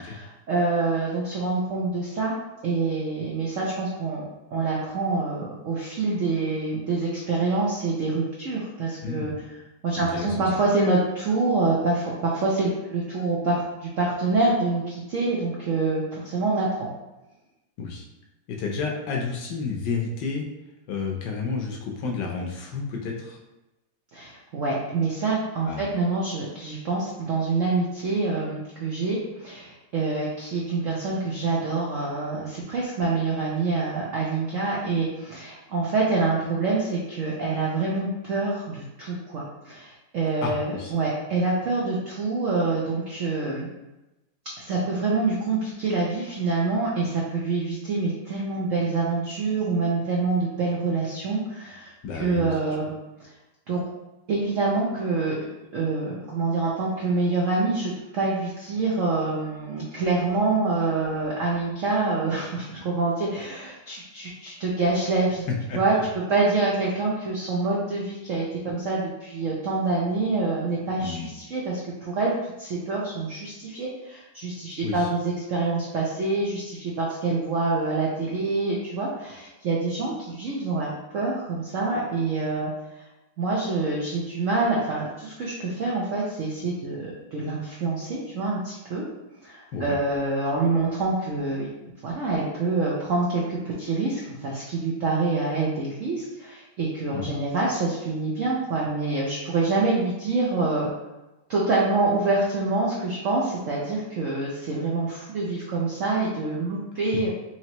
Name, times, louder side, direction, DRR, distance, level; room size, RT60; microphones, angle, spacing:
voice 1, 0.0-2.3 2.6-4.2 4.5-9.3 9.8-16.9 24.1-43.7 44.6-52.9 53.2-53.3 53.7-53.8 54.3-55.3 55.7-65.5 65.7-65.9 66.3-83.0 83.4-89.0 89.4-91.7 92.0-100.9 101.5-107.3, right 3 dB, 80° right, -4 dB, 0.7 m, -26 dB
voice 2, 9.0-9.4 10.0-10.4 17.8-18.1 18.5-20.5 20.9-23.4 25.7-25.8 40.4-40.9 52.0-52.5 65.5-65.8 71.0-71.3 74.8-75.1 89.7-90.0 97.1-97.2, left 4 dB, 70° left, 0 dB, 1.2 m, -30 dB
4.4 x 2.9 x 2.9 m, 1.0 s
omnidirectional pair, 2.2 m